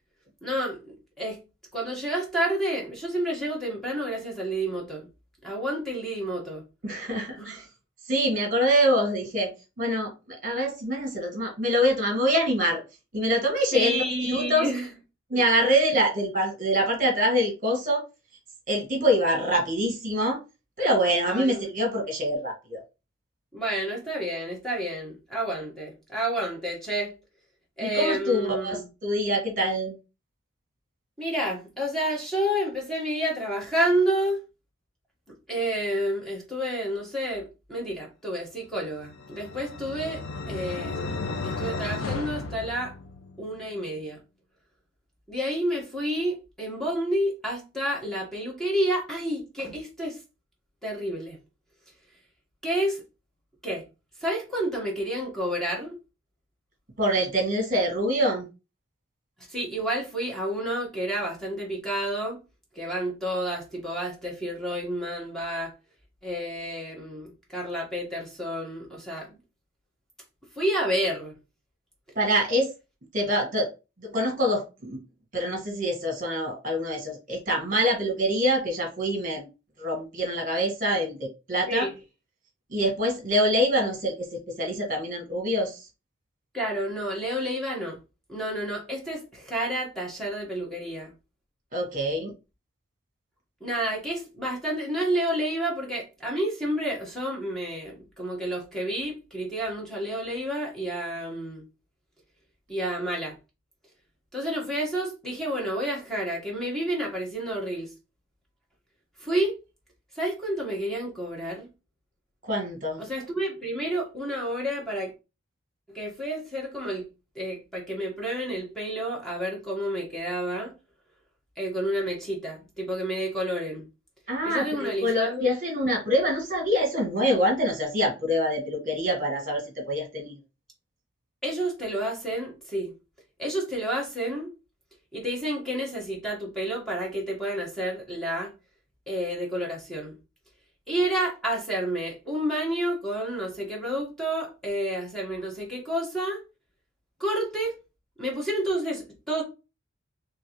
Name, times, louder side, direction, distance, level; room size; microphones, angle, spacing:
voice 1, 0.4-1.4 1.7-5.1 5.4-6.6 7.4-7.6 13.7-14.9 15.3-15.4 21.3-21.7 23.5-27.1 27.8-28.9 31.2-34.4 35.5-41.0 41.4-42.9 43.4-44.2 45.3-50.2 50.8-51.4 52.6-53.0 53.6-53.8 54.2-55.9 59.5-62.4 62.7-65.7 66.2-69.4 70.5-71.3 81.7-81.9 86.5-88.0 88.3-91.1 93.6-101.6 102.7-103.4 104.3-107.9 109.2-109.6 110.1-111.7 113.0-115.1 115.9-117.1 117.3-120.7 121.6-123.9 124.4-125.4 131.4-132.9 133.4-134.5 135.1-138.5 139.1-140.1 140.9-146.4 147.2-147.8 148.2-149.4, right 1 dB, ahead, 1.5 m, -30 dB
voice 2, 6.8-7.7 8.1-9.5 9.8-12.8 13.1-14.7 15.3-18.0 18.7-20.4 20.8-22.8 27.8-29.9 57.0-58.5 72.1-72.7 73.1-73.7 74.0-75.0 75.3-79.5 79.8-81.9 82.7-85.8 91.7-92.3 112.4-113.0 124.3-130.3, equal, 40° right, 1.6 m, -25 dB
sound 1, 38.9-43.5, left 3 dB, 75° left, 0.7 m, -34 dB
4.5 x 3.1 x 3.1 m
head